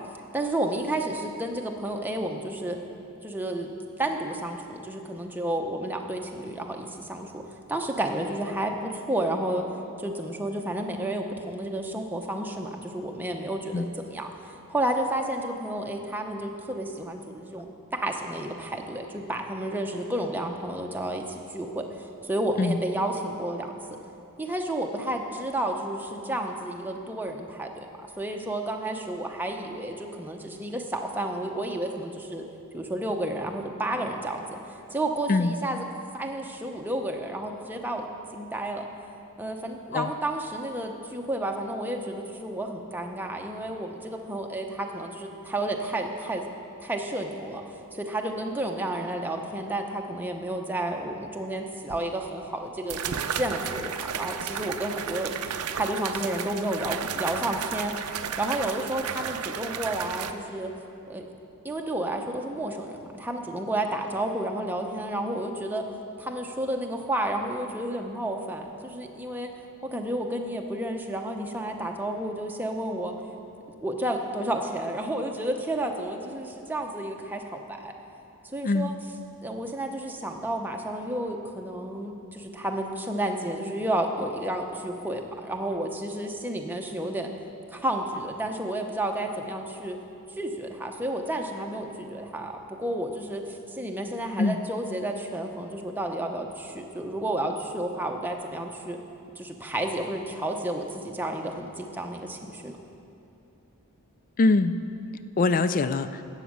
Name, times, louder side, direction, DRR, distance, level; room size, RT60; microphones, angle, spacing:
voice 1, 0.3-2.8 3.2-3.7 4.0-7.4 7.7-9.6 10.0-14.3 14.7-17.7 17.9-21.8 22.2-23.8 24.4-32.4 32.7-34.4 34.9-38.1 38.3-38.8 39.4-46.5 46.8-47.6 47.9-55.3 55.7-57.9 58.4-60.7 61.1-61.3 61.6-65.8 66.2-69.5 69.8-73.1 73.8-77.9 78.5-78.9 79.4-87.3 87.7-90.0 90.4-99.0 99.4-102.8, right 1 dB, 10° right, 2 dB, 0.8 m, -31 dB
sound 1, 51.9-52.0 52.9-60.3, right 7 dB, 80° right, 0.5 m, -33 dB
voice 2, 104.4-104.8 105.4-106.2, left 3 dB, 40° left, 12 dB, 0.4 m, -23 dB
13.5 x 8.1 x 6.1 m, 2.8 s
head